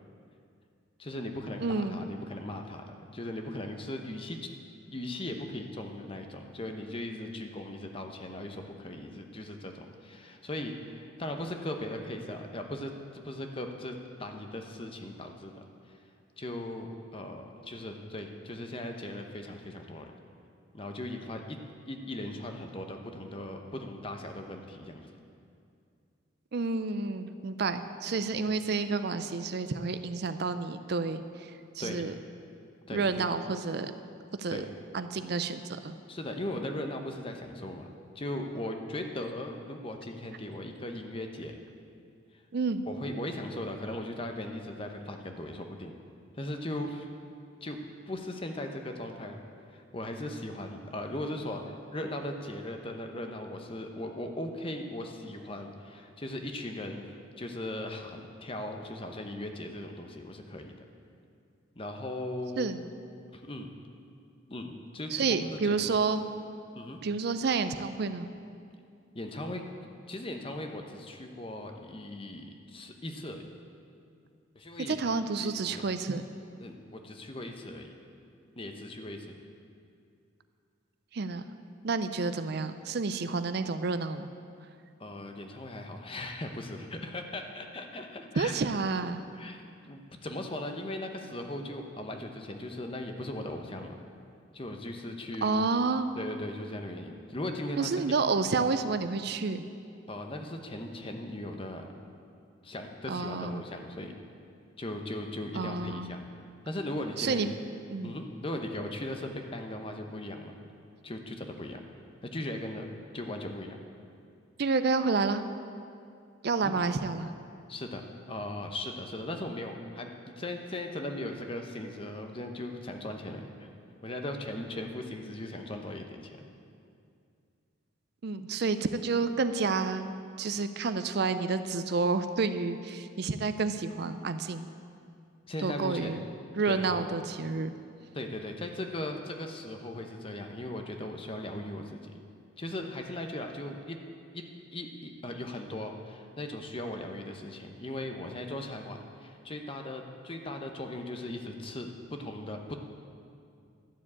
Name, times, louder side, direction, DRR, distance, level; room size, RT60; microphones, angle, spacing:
voice 1, 1.0-4.4 4.9-15.6 16.4-20.1 20.7-21.6 21.9-25.1 28.3-28.4 31.8-32.1 32.9-33.3 34.5-34.7 36.1-37.9 38.1-41.5 42.9-46.0 46.4-47.1 47.6-47.8 48.1-49.4 49.7-60.7 61.8-62.7 63.3-63.7 64.5-66.1 66.7-67.0 69.1-69.6 70.1-73.5 74.5-75.0 75.4-75.8 76.6-77.9 78.6-79.4 85.0-88.6 89.3-93.9 94.5-95.6 96.2-97.9 100.1-101.8 102.6-104.1 104.8-106.2 106.6-107.5 108.0-110.5 111.0-111.8 112.2-113.8 116.6-116.8 117.7-120.1 120.4-123.7 124.0-126.4 135.5-136.2 136.6-137.0 138.1-142.1 142.6-144.0 144.3-144.4 144.7-152.8, left 1 dB, 25° left, 4 dB, 0.9 m, -38 dB
voice 2, 1.6-2.0 26.5-32.1 32.9-33.9 34.4-34.7 34.9-35.9 42.5-42.8 62.6-62.8 65.1-66.2 67.0-68.3 74.9-76.2 81.1-81.4 81.8-84.3 88.3-89.2 95.4-96.1 97.8-99.6 103.1-103.6 105.5-106.1 107.2-107.5 107.9-108.1 114.6-115.4 116.4-117.3 128.2-134.7 135.6-136.2 136.6-137.7, right 4 dB, 55° right, 10 dB, 0.5 m, -30 dB
12.0 x 7.2 x 8.5 m, 2.4 s
head